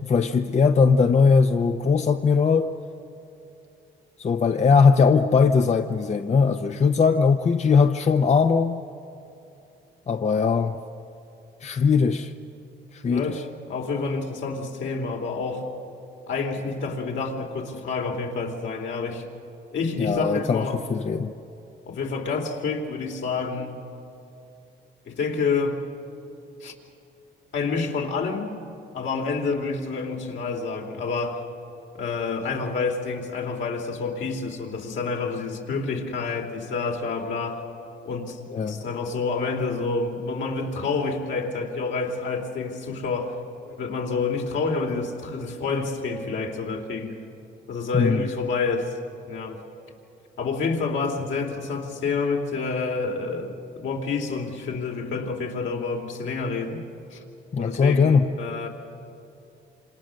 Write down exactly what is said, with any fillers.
Vielleicht wird er dann der neue so Großadmiral. So, weil er hat ja auch beide Seiten gesehen, ne? Also ich würde sagen, Aokiji hat schon Ahnung, aber ja, schwierig. Schwierig. Ja, auf jeden Fall ein interessantes Thema, aber auch eigentlich nicht dafür gedacht, eine kurze Frage auf jeden Fall zu sein. Ja, aber ich, ich, ich Ja, sag da jetzt kann man schon viel mal, reden. auf jeden Fall ganz quick würde ich sagen, ich denke, ein Misch von allem, aber am Ende würde ich sogar emotional sagen. Aber äh, einfach weil es Dings, einfach weil es das One Piece ist und das ist dann einfach so diese Glücklichkeit, dies, das, bla bla. Und es Ja, ist einfach so am Ende so, man, man wird traurig gleichzeitig, auch als, als Dings Zuschauer wird man so nicht traurig, aber dieses, dieses Freudentränen vielleicht sogar kriegen, dass es dann irgendwie mhm. vorbei ist. Ja. Aber auf jeden Fall war es ein sehr interessantes Thema mit äh, One Piece und ich finde, wir könnten auf jeden Fall darüber ein bisschen länger reden. Und Ja, klar, deswegen, gerne. äh,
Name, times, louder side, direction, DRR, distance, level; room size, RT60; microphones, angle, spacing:
voice 1, 0.0-2.7 4.2-8.8 10.1-10.8 11.6-12.3 13.0-13.4 20.0-21.3 38.5-38.8 47.9-48.2 57.5-58.3, left 5 dB, 35° left, 7 dB, 0.7 m, -20 dB
voice 2, 13.1-15.7 16.3-19.2 19.7-20.8 21.2-21.3 21.9-23.8 25.1-25.8 26.6-26.7 27.5-28.6 28.9-31.4 31.9-37.6 38.0-43.3 43.6-47.2 47.7-48.9 49.3-49.6 50.4-56.8 57.1-57.2 57.6-58.7, left 4 dB, 70° left, 1 dB, 3.0 m, -28 dB
27.0 x 26.5 x 6.5 m, 2.8 s
cardioid pair, 90°, 20 cm